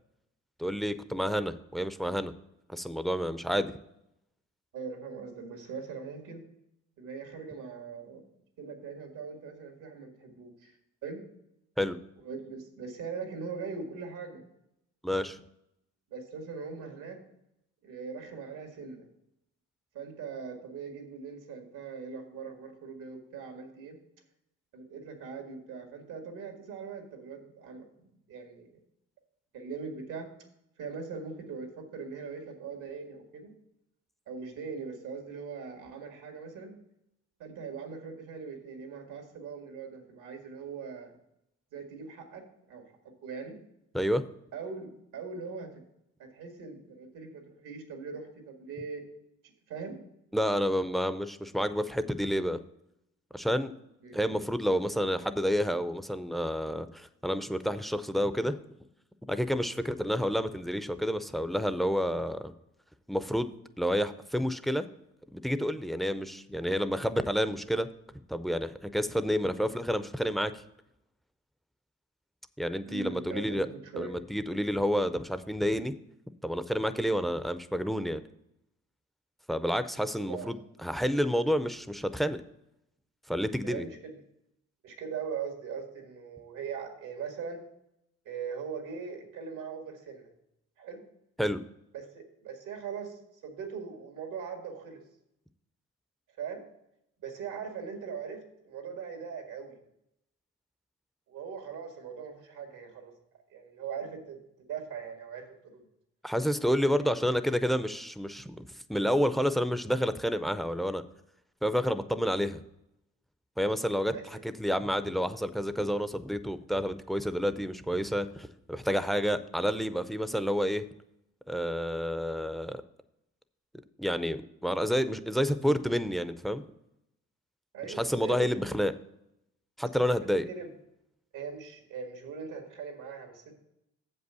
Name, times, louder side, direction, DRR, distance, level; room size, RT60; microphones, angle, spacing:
voice 1, 0.6-2.3 2.7-3.7 11.8-12.0 15.0-15.4 43.9-44.2 50.3-52.6 53.3-53.7 54.1-58.6 59.3-62.5 63.1-64.9 65.3-67.9 68.3-70.5 72.6-73.7 74.0-76.0 76.4-78.2 79.5-82.4 83.3-83.9 91.4-91.6 106.2-108.6 108.9-111.0 111.6-112.6 113.6-114.1 114.4-120.8 121.5-122.8 124.0-126.6 127.9-128.9 129.8-130.5, equal, ahead, 12 dB, 0.5 m, -29 dB
voice 2, 4.7-6.4 7.0-8.2 8.6-10.8 11.0-11.2 12.2-14.4 16.1-17.2 17.8-19.1 19.9-24.0 24.7-28.7 29.5-30.3 30.8-33.5 34.3-36.8 37.4-41.1 41.7-42.4 42.7-42.8 43.2-43.5 44.5-45.7 46.2-49.0 49.7-50.0 54.0-54.3 72.8-74.2 80.2-80.5 83.6-84.2 84.8-87.6 88.3-90.3 90.8-91.0 91.9-95.0 96.4-96.6 97.2-99.8 101.3-103.1 103.5-104.4 104.7-105.5 105.7-105.8 107.0-107.1 114.1-114.4 127.7-128.5 130.5-130.7 131.3-133.5, right 5 dB, 90° right, 4 dB, 2.0 m, -40 dB
7.5 x 5.4 x 6.9 m, 0.82 s
cardioid pair, 90°, 30 cm